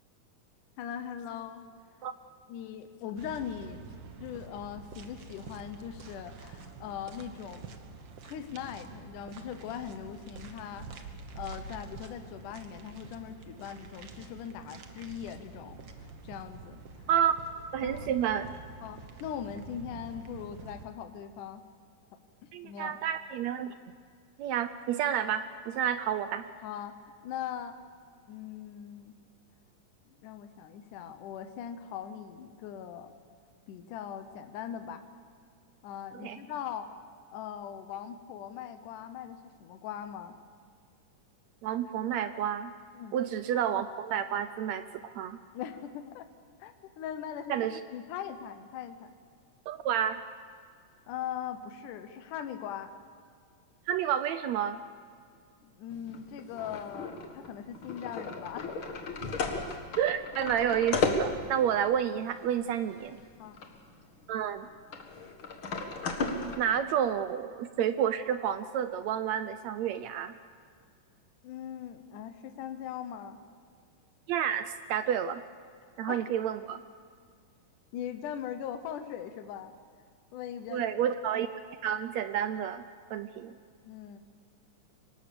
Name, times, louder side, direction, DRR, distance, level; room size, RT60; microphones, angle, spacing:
voice 1, 0.8-1.7 2.5-3.8 4.2-7.7 8.2-17.1 17.8-18.2 18.8-21.6 22.4-23.0 26.6-27.7 28.3-29.1 30.2-33.1 33.7-35.0 35.8-37.0 37.3-40.3 42.9-43.2 45.5-46.3 46.6-47.6 47.9-49.1 51.1-52.9 55.6-58.7 59.3-59.5 63.4-63.6 71.4-73.4 76.1-76.2 77.9-79.7 80.3-80.8 83.8-84.2, left 9 dB, 80° left, 8 dB, 2.5 m, -40 dB
sound 1, 3.2-20.8, right 4 dB, 55° right, 1.4 m, -47 dB
voice 2, 17.7-18.6 22.5-23.7 24.4-26.5 36.2-36.4 41.6-42.7 43.1-45.4 47.5-47.8 49.7-50.2 53.9-54.8 60.0-63.2 64.3-64.7 66.6-70.3 74.3-75.4 76.0-76.8 80.7-81.5 81.8-82.8 83.1-83.5, right 9 dB, 75° right, 11 dB, 1.7 m, -30 dB
sound 2, 55.9-64.1 64.9-66.6, left 3 dB, 45° left, 2.1 m, -35 dB
24.5 x 19.0 x 6.9 m, 2.1 s
omnidirectional pair, 3.6 m